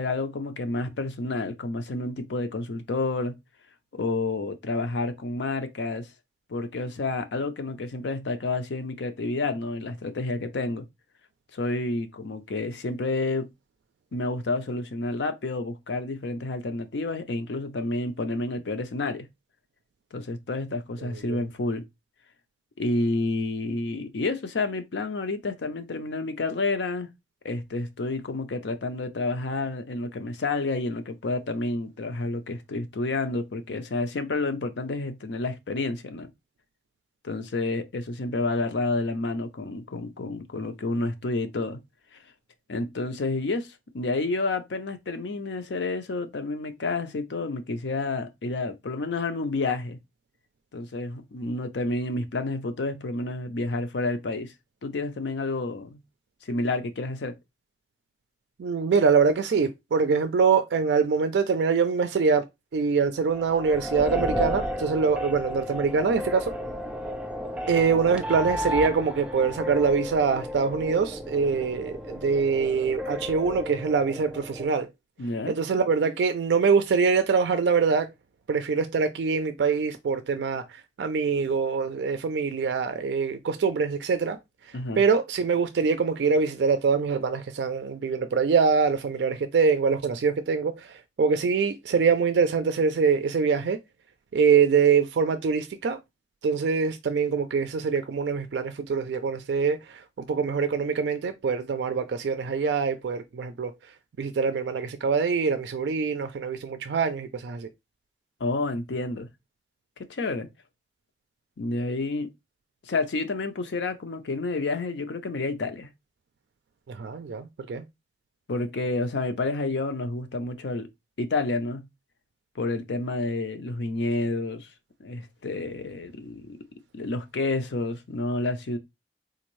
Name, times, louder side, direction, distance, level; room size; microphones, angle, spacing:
voice 1, 0.0-3.3 3.9-6.1 6.5-10.9 11.5-13.5 14.1-19.3 20.1-21.8 22.8-27.1 27.4-36.3 37.2-41.8 42.7-50.0 50.7-54.5 54.8-56.0 56.4-57.3 75.2-75.5 84.7-85.0 108.4-109.3 110.0-110.5 111.6-112.3 112.8-115.9 118.5-120.9 121.2-121.9 122.6-124.7 125.0-126.4 126.9-128.8, left 2 dB, 80° left, 0.6 m, -29 dB
voice 2, 21.0-21.4 58.6-66.5 67.7-74.9 75.5-78.1 78.5-93.8 94.3-96.0 96.4-107.7 116.9-117.8, right 5 dB, 70° right, 0.4 m, -24 dB
ab harbourt atmos, 63.3-74.7, equal, 5° right, 0.4 m, -33 dB
3.8 x 2.6 x 3.1 m
head